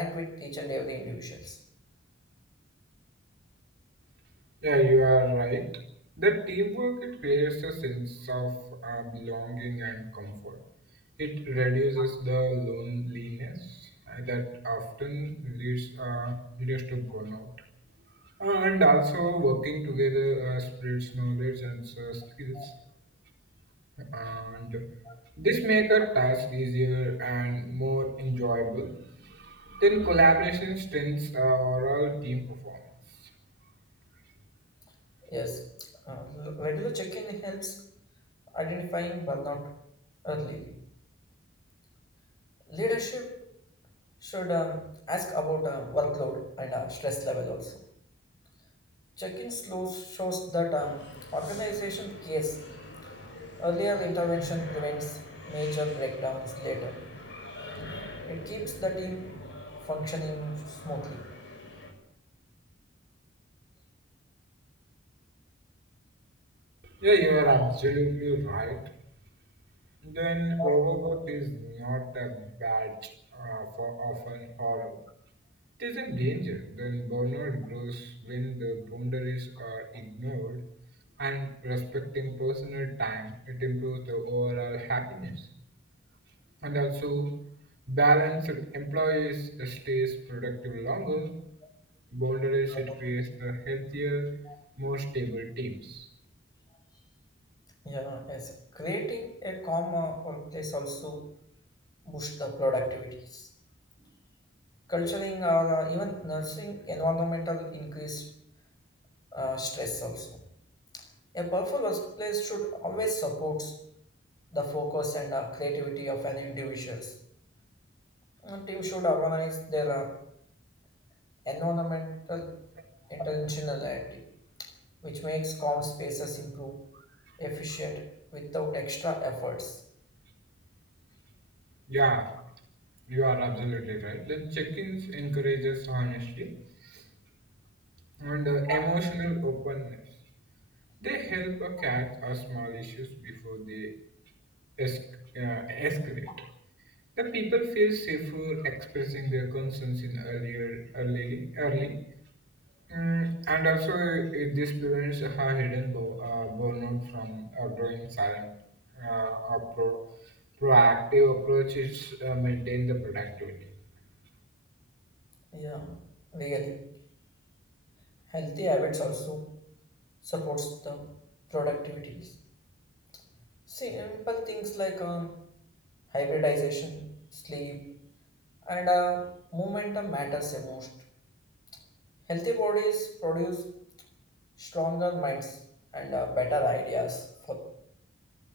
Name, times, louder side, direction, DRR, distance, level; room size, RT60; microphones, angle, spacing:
voice 1, 0.0-1.6 22.5-22.7 25.0-25.2 35.2-35.6 36.0-37.8 38.5-39.7 40.2-40.7 42.7-43.4 44.2-47.8 49.2-52.6 53.6-55.2 55.5-57.0 57.5-59.3 59.8-61.2 67.4-67.7 70.6-70.7 92.7-92.9 94.5-94.6 97.8-101.2 102.0-103.5 104.9-108.3 109.3-110.4 110.9-111.0 111.3-113.7 114.5-117.1 118.4-120.1 121.5-122.5 123.1-124.2 124.6-124.7 125.0-126.8 127.4-128.1 128.3-129.8 138.7-138.8 165.5-165.9 166.3-166.8 168.3-169.5 170.2-171.0 171.5-172.3 173.7-175.3 176.1-177.0 177.3-177.9 178.7-180.9 182.3-183.7 184.6-185.6 185.9-187.5, left 1 dB, 20° left, 5 dB, 5.9 m, -32 dB
voice 2, 4.6-5.7 6.2-10.6 11.2-17.5 18.4-22.7 24.0-24.9 25.4-32.8 67.0-68.8 70.0-75.0 75.8-80.6 81.2-85.3 86.6-87.3 87.9-91.3 92.1-94.3 94.8-96.1 131.9-132.3 133.1-136.5 136.8-137.0 138.2-140.0 141.0-143.9 144.8-145.0 145.3-146.3 147.2-152.0 152.9-158.5 158.9-160.0 160.6-163.6, right 2 dB, 55° right, 0 dB, 4.3 m, -29 dB
sound 1, 50.8-61.9, left 1 dB, 60° left, 7.9 m, -44 dB
25.0 x 15.0 x 8.7 m, 0.70 s
head